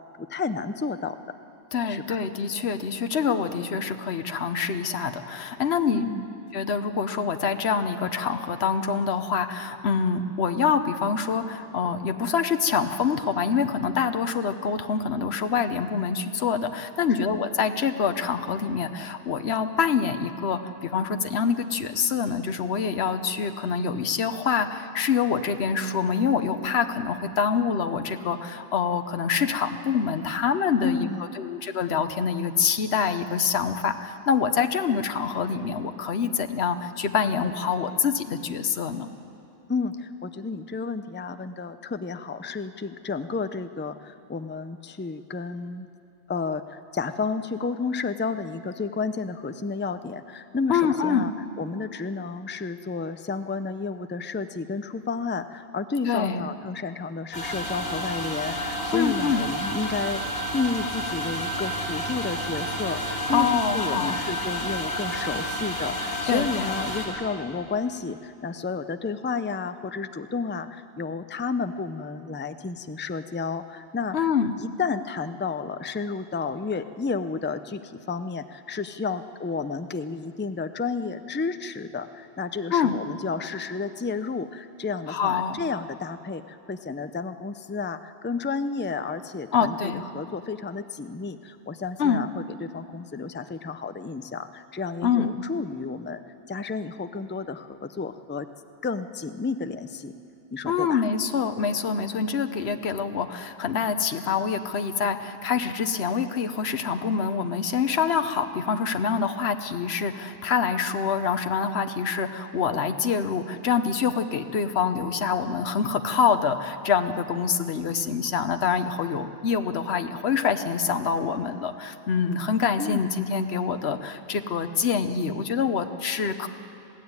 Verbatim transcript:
不太难做到的，是吧？对对，的确的确，这个我的确是可以尝试一下的。哎，那你嗯。觉得如果说我在这样的一个场合当中的话，嗯，我要比方说，呃，也不算是抢风头吧，因为可能大多数的沟通可能都是外联部门去做的。那你觉得我在这个场合里面，我要扮演一个，比方说怎样的一个角色呢？就是我也要去，可能有一些话是由我这边说嘛，因为我又怕可能会耽误了我这个，呃，可能市场部门他们的一个对嗯。于这个聊天的一个期待、一个想法。那我在这样一个场合里面，我可以怎样去扮演好我自己的角色呢？嗯，我觉得你这个问题啊问得特别好，是这整个这个我们去跟呃甲方去沟通社交的一个最关键的核心的要点。那么首嗯嗯，先啊，我们的职能是做相关的业务的设计跟出方案，而对方对，呢更擅长的是社交和外联，所以呢，我们嗯嗯，应该定义自己的一个辅助的角色，因为毕哦，竟我们是好，对业务更熟悉的。所以呢，对对，如果说要笼络关系，那所有的对话呀，或者是主动啊，由他们部门来进行社交。那一嗯，旦谈到了深入到业业务的具体方面，是需要我们给予一定的专业支持的。那这个时候我们就嗯，要适时的介入，这样的话，这样的好，搭配会显得咱们公司啊更专业，而且团哦，对，队的合作非常的紧密。我相信啊，会给嗯，对方公司留下非常好的印象，这样也有助嗯。于我们加深以后更多的合作和更紧密的联系，你说对嗯，吧？没错，没错，没错，你这个给也给了我很大的启发。我也可以在开始之前，我也可以和市场部门我们先商量好，比方说什么样的话题是他来说，然后什么样的话题是我来介入，这样的确会给对方留下我们很可靠的这样的一个公司的一个形象。那当然以后有业务的话，也会率先想到我们了。嗯，很感谢你嗯。今天给我的这个建议，我觉得我是可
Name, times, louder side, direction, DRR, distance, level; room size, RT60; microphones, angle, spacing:
voice 1, 0.2-1.2 1.9-2.2 5.9-6.3 17.2-17.3 30.8-31.4 39.7-45.9 46.3-51.3 51.6-60.2 60.5-74.2 74.6-96.2 96.5-98.5 98.8-100.1 100.5-101.0 111.7-111.9 122.8-123.0, left 4 dB, 15° left, 11 dB, 0.4 m, -31 dB
voice 2, 1.7-6.0 6.5-31.1 31.4-39.1 50.7-51.3 56.0-56.5 58.9-59.5 63.3-64.2 66.3-66.7 74.1-74.5 82.7-83.0 85.1-85.6 89.5-90.0 92.0-92.2 95.0-95.3 100.7-126.5, left 6 dB, 80° left, 9 dB, 1.1 m, -25 dB
sound 1, 57.3-67.1, equal, 55° left, 3.7 m, -30 dB
20.5 x 15.5 x 9.6 m, 2.8 s
omnidirectional pair, 1.1 m